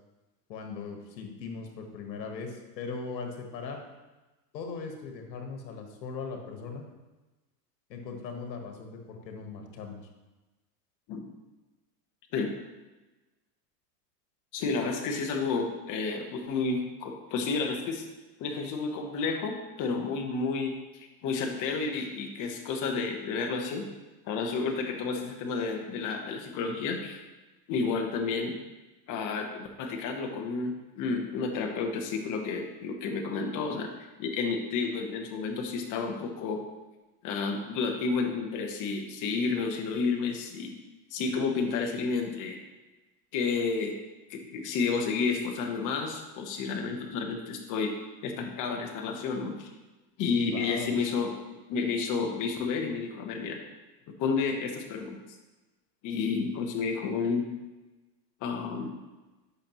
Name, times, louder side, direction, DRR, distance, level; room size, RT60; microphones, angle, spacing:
voice 1, 0.5-3.8 4.5-6.8 7.9-10.0 50.5-50.9, left 5 dB, 90° left, 3 dB, 1.5 m, -39 dB
voice 2, 14.5-18.0 18.4-23.9 24.2-27.2 27.7-28.6 29.1-33.9 34.2-36.6 37.2-40.7 41.1-42.6 43.3-43.9 44.3-47.9 48.2-49.7 50.2-53.6 54.2-55.2 56.0-57.5 58.4-58.9, left 4 dB, 40° left, 3 dB, 1.2 m, -31 dB
8.4 x 6.3 x 3.1 m, 1.1 s
supercardioid pair, 125°, 49 cm